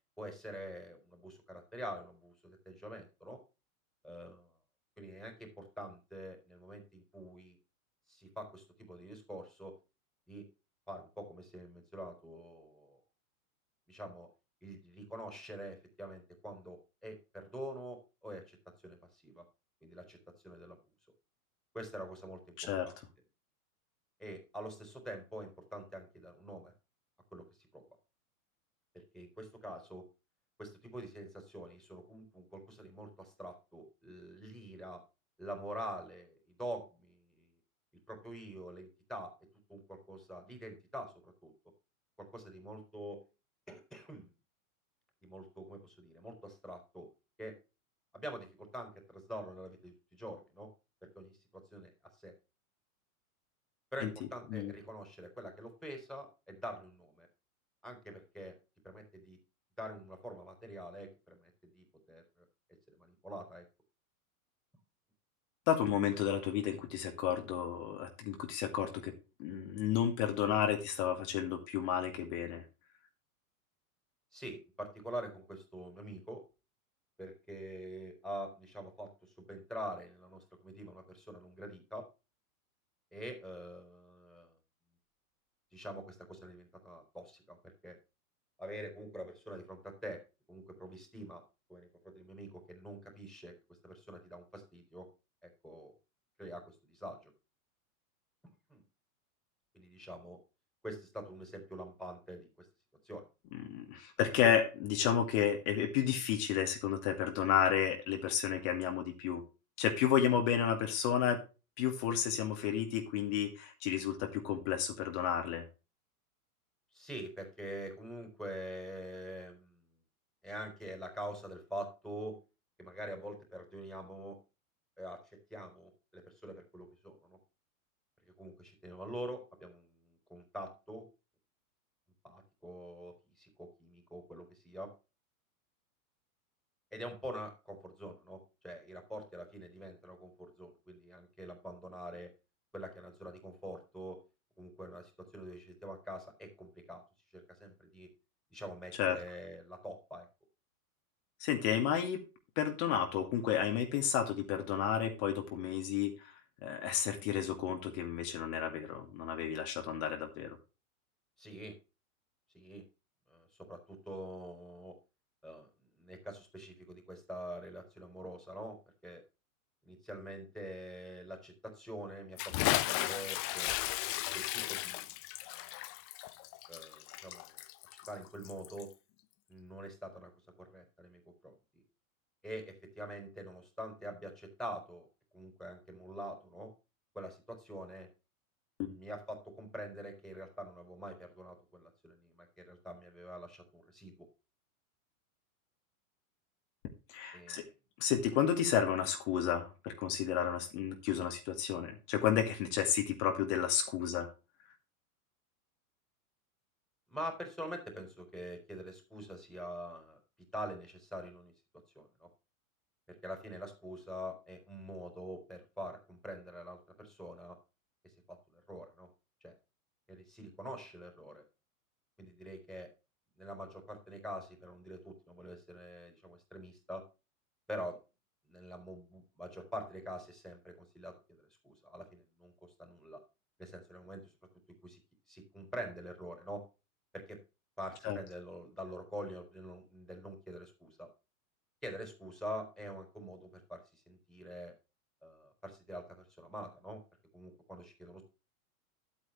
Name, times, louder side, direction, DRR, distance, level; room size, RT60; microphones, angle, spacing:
voice 1, 0.2-3.4 4.0-4.5 5.0-7.6 8.1-9.8 10.3-10.4 10.9-13.0 13.9-14.3 14.6-18.6 18.8-19.4 19.8-20.2 20.4-20.8 21.7-22.9 24.2-26.7 27.3-27.4 27.7-27.9 29.1-30.0 30.6-35.0 35.4-37.5 38.1-39.4 39.7-41.5 42.2-43.3 43.7-44.3 45.2-47.1 47.4-47.6 48.1-50.7 51.1-51.9 52.2-52.3 53.9-57.3 57.8-58.6 58.8-59.4 59.8-62.2 62.9-63.6 74.3-76.4 77.2-82.1 83.1-84.5 85.7-88.0 88.6-90.2 90.5-91.4 91.7-93.5 93.8-95.1 95.4-95.9 96.4-97.3 98.7-98.8 99.7-100.4 100.8-102.7 103.0-103.3 116.9-119.7 120.4-122.4 122.8-124.4 125.0-127.4 128.4-131.1 132.2-134.9 136.9-142.3 142.7-144.2 144.6-147.0 147.3-148.1 148.5-150.3 161.4-161.8 162.5-162.8 163.3-164.9 165.4-165.7 166.0-169.2 169.8-173.8 174.3-175.0 176.7-177.6 178.1-179.0 179.5-180.3 180.6-181.8 182.4-185.1 185.3-186.7 187.1-188.1 188.9-194.3 197.3-197.7 207.1-210.2 210.5-211.5 212.0-212.3 213.1-217.6 218.3-219.1 219.4-219.6 220.1-221.4 222.2-222.9 223.4-227.1 227.7-228.0 228.5-233.2 233.6-234.3 234.8-235.0 235.3-236.6 237.1-237.4 237.8-241.1 241.8-244.7 245.2-247.0 247.3-248.2, equal, ahead, 4 dB, 4.0 m, -46 dB
voice 2, 22.6-22.9 54.0-54.1 54.5-54.7 65.7-69.1 69.4-72.6 103.5-109.4 109.8-111.4 111.8-115.7 149.0-149.2 151.4-152.2 152.6-156.3 156.6-160.6 188.8-188.9 197.1-197.7 198.0-204.3 238.0-238.2, left 9 dB, 50° left, 4 dB, 2.4 m, -32 dB
Bathtub (filling or washing) / Splash splatter, 172.4-178.9, left 17 dB, 30° left, 0.7 m, -35 dB
11.5 x 8.9 x 3.2 m, 0.29 s
hypercardioid pair, 120°, 44 cm